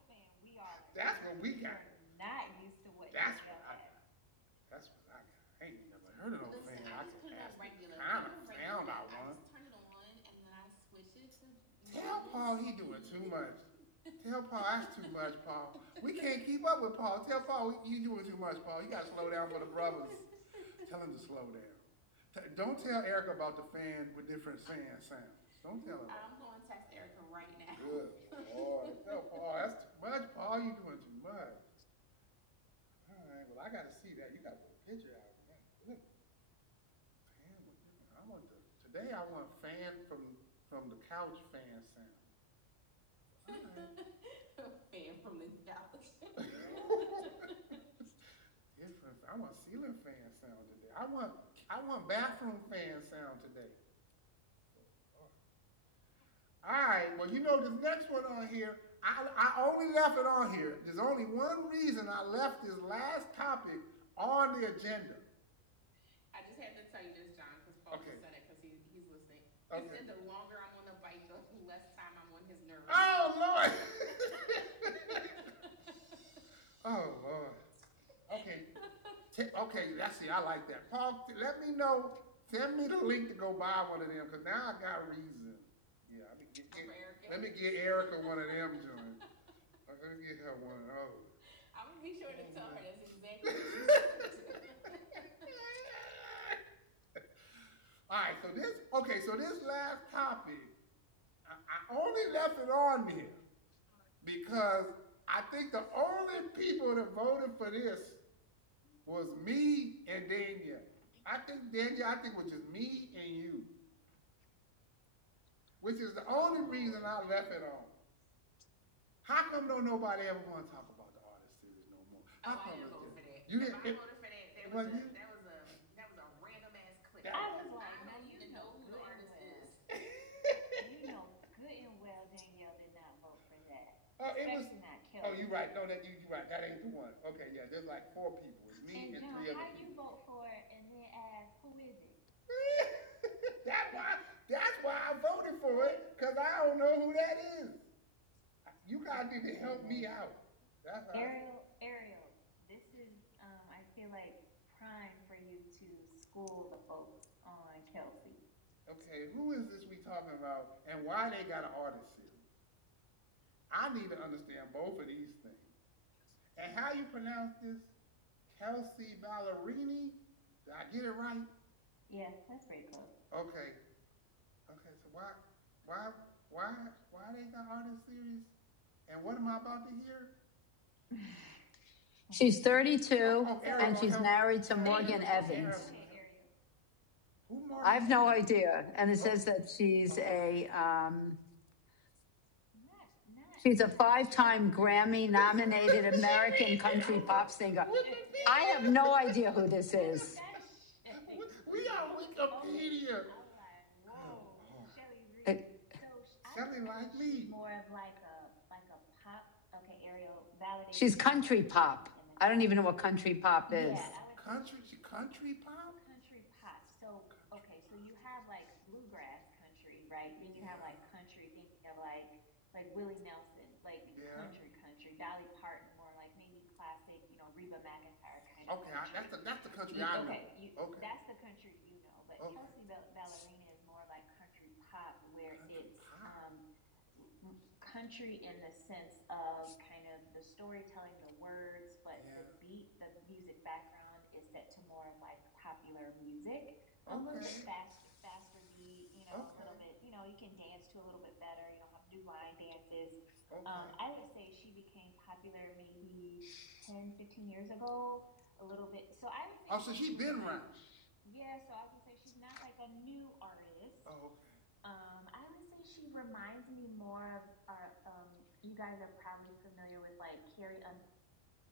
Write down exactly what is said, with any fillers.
We are. That's what we got. Not used to what. That's what I got. That's what I got. I ain't never heard of no fan. I just put it on regular. I don't sound about one. I just turn it on and then I switch it to. Tell Paul he doing too much. Tell Paul that's too much, Paul. We can't keep up with Paul. Tell Paul you doing too much, Paul. You got to slow down for the brothers. Tell him to slow down. Don't tell Erica about the fan with different fan sounds. Don't tell her. I'm going to text Erica right now. Good Lord. Tell Paul that's too much, Paul. You doing too much. All right. Well, I got to see that. You got to put a picture out of that. Good. Fan with different. I want the today. I want fan from from the couch fan sound. All right. Fan from the couch. Different. I want ceiling fan sound today. I want I want bathroom fan sound today. All right. Well, you know this next one on here. I I only left it on here. There's only one reason I left this last topic on the agenda. I just had to tell you this, John, because Paul okay. said it because he, he's listening. He okay. said the longer I'm on the bike, the less time I'm on his nerves. Oh Lord. Oh Lord. Okay. Okay, that's it. I like that. Paul, let me know. Send me the link to go buy one of them, because now I got a reason. Yeah, I get, get, let me get Erica one of them joints. I'm going to get her one of those. I'm going to be sure to tell her that's exactly what All right, so this, okay, so this last topic, I, I only left it on here because I think the only people that voted for this was me and Danielle. I think Danielle, I think it was just me and you. Which is the only reason I left it on. How come don't nobody ever want to talk about the artist series no more? How oh, come I didn't vote for that. You didn't vote for that. That was, a, that was a that was a random ass clip. I was like, I don't even know who the artist is. You know good and well Danielle did not vote for that. Oh, it was. Oh, you're right. No, that you you right. That ain't the one. Okay, yeah. There's like four people. It's me and, and John, three other people. How you vote for it and then ask who is it? That's why. That's why I voted for it, because I don't know who that is. You guys need to help me out. That's how Ariel, I... Ariel, this is, um, I feel like, prime for you to school the folks on Kelsey. Okay, who is this we talking about, and why they got an artist series? I need to understand both of these things. And how you pronounce this? Kelsey Ballerini? Did I get it right? Yes, that's pretty close. Okay. Okay, so why, why, why, why they got artist series? And what am I about to hear? She's thirty-two, oh, Ariel, and she's married to Morgan Evans. Who Morgan? I have no idea. And it says that she's a, um, she's a five-time Grammy-nominated American country pop singer. I have no idea who this is. We are Wikipedia. Something like me. More of like a like a pop. Okay, Ariel, validate. She's country pop. I don't even know what country pop is. Yeah, country, country pop. Country pop. So okay, so you have like bluegrass country, right? Then you have like country, thinking of like like Willie Nelson, like yeah. country, country. Dolly Parton, more like maybe classic, you know, Reba McEntire kind of. Okay, I, that's the that's the country you, I know. Okay, you, okay, that's the country you know. But okay. Kelsey Ballerini is more like country pop, where country it's. Um, country in the sense of kind of the storytelling, the words, but yeah. the beat, the music background is set to more of like popular music, okay. a little bit faster, faster beat, you know, okay. a little bit, you know, you can dance to a little bit better, you don't have to do line dances. Okay. Um, I would say she became popular maybe ten, fifteen years ago, a little bit. So I would say. Oh, so she's been around. Yeah, so I would say she's not like a new artist. Oh, okay. Um, I would say she reminds me more of, our, um, you guys are probably familiar with like Carrie, Un-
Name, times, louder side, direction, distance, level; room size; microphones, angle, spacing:
voice 1, 0.1-1.1 1.6-3.9 127.3-129.7 130.9-133.9 134.4-135.3 138.9-142.1 143.9-144.0 145.7-146.0 149.0-150.0 151.1-152.3 152.6-154.3 154.7-157.1 157.4-158.4 172.1-173.1 181.1-181.7 182.3-182.5 183.2-183.9 184.8-186.5 187.7-187.9 188.2-188.3 192.7-195.2 196.2-196.3 197.1-197.2 198.0-198.5 199.9-202.0 202.5-202.9 203.3-205.5 206.0-209.4 209.7-212.7 213.7-214.9 216.0-217.2 217.5-222.3 222.7-235.9 236.2-236.6 237.2-237.5 237.8-246.6 247.1-253.1 253.6-256.4 256.8-258.2 258.6-260.6 261.2-263.9 264.8-271.0, equal, 15° left, 3.1 m, -50 dB
voice 2, 0.7-1.8 3.1-3.8 4.7-5.2 5.6-7.0 7.3-7.5 8.0-8.3 8.5-9.4 11.9-13.5 14.2-15.7 16.0-20.1 20.9-21.8 22.3-25.4 25.6-26.1 27.8-31.6 33.1-36.0 37.4-37.7 38.1-40.4 40.7-42.1 43.5-43.8 46.4-47.5 48.2-48.5 48.8-53.7 55.1-55.3 56.6-58.8 59.0-63.8 64.2-65.2 67.9-68.2 69.7-70.0 72.9-75.3 76.8-77.6 78.3-78.6 79.4-82.1 82.5-85.7 86.1-86.9 87.3-89.1 89.9-91.2 92.3-92.8 93.4-94.6 95.1-96.6 97.4-100.7 101.4-103.4 104.2-104.9 105.3-108.1 109.1-110.8 111.2-113.6 115.8-117.9 119.2-123.1 123.5-123.9 124.6-125.1 125.7-125.8 127.2-127.4 129.9-131.1 134.2-134.6 135.2-139.8 142.5-147.8 148.8-150.3 150.8-151.3 158.9-162.3 163.7-165.6 166.6-167.8 168.6-170.1 170.7-171.5 173.3-173.7 174.7-175.4 175.8-176.2 176.5-178.4 179.1-180.3 183.2-184.2 184.7-184.9 185.5-186.2 187.5-188.4 189.2-189.3 190.1-190.6 195.4-197.4 197.8-199.6 200.1-200.3 201.1-203.2 204.1-205.0 206.5-207.5 214.5-215.9 220.6-220.8 224.1-224.6 228.7-230.3 230.8-230.9 232.4-232.5 235.6-235.7 236.1-236.4 242.2-242.5 247.1-247.6 249.3-249.8 253.5-253.6 259.7-260.7 264.1-264.6, right 1 dB, 20° right, 2.7 m, -39 dB
voice 3, 6.4-13.3 14.0-14.2 14.6-14.9 15.2-15.3 18.2-18.3 18.9-20.2 20.5-21.1 25.4-29.2 29.6-29.7 43.5-46.3 46.7-46.8 47.5-47.8 65.9-69.4 69.7-73.0 74.6-74.7 75.1-76.2 77.8-77.9 78.3-79.3 86.7-87.4 88.0-88.6 89.2-89.3 91.4-95.5 116.3-117.1 122.4-127.3 127.6-129.8, right 1 dB, 60° right, 5.2 m, -54 dB
voice 4, 182.3-183.5 183.8-185.7 187.8-191.4 193.6-197.9 198.5-200.2 205.5-205.6 210.9-212.0 212.4-213.9 256.5-256.6, left 6 dB, 80° left, 1.5 m, -30 dB
25.0 x 24.0 x 5.4 m
omnidirectional pair, 1.4 m